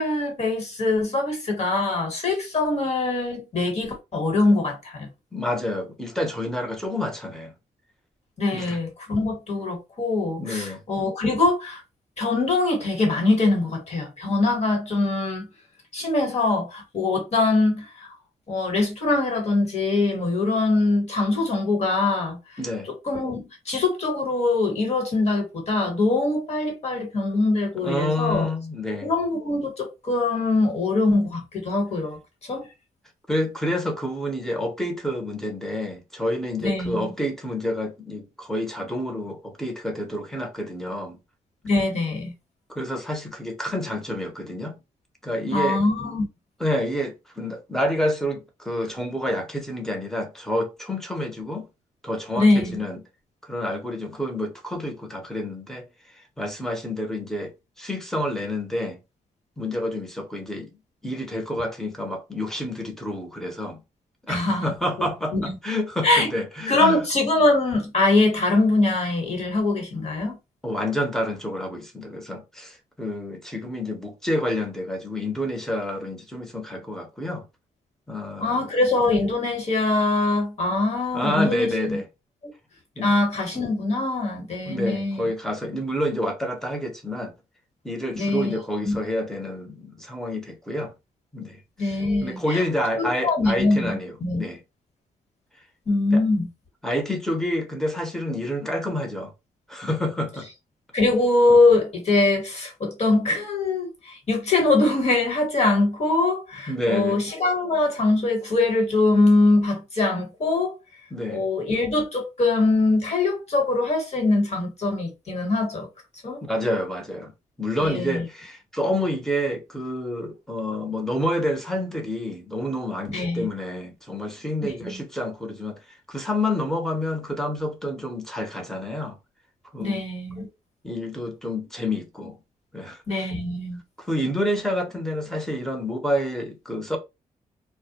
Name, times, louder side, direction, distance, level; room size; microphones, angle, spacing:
voice 1, 0.0-5.1 8.4-11.8 12.2-15.5 15.9-18.1 18.5-22.4 22.9-28.5 29.0-32.7 36.6-37.1 41.6-42.3 45.5-46.2 52.4-52.8 64.3-65.6 66.0-66.3 66.7-70.4 78.4-82.0 83.0-85.3 88.1-88.6 88.8-89.0 91.8-92.6 93.0-94.4 95.9-96.5 100.9-110.8 111.3-115.9 116.2-116.4 117.8-118.3 123.1-123.5 124.6-125.0 129.8-130.5 133.1-133.8, left 2 dB, 45° left, 1.2 m, -23 dB
voice 2, 5.3-7.5 8.5-8.8 10.4-10.8 22.6-22.9 27.8-29.1 33.3-41.2 42.7-44.8 45.2-45.8 46.6-51.7 52.0-53.0 53.4-55.9 56.4-59.0 59.6-60.7 61.0-63.8 64.3-67.0 70.6-77.5 78.1-78.6 81.1-82.0 83.0-83.1 84.7-87.4 87.8-90.9 91.3-91.6 92.2-94.6 96.1-96.2 96.8-99.3 99.7-100.5 106.7-107.2 111.1-111.4 116.4-117.3 117.6-125.8 126.1-129.2 129.7-130.0 130.8-132.4 132.7-133.3 134.1-137.0, left 1 dB, 5° left, 0.8 m, -28 dB
2.1 x 2.1 x 2.8 m
cardioid pair, 75°, 15 cm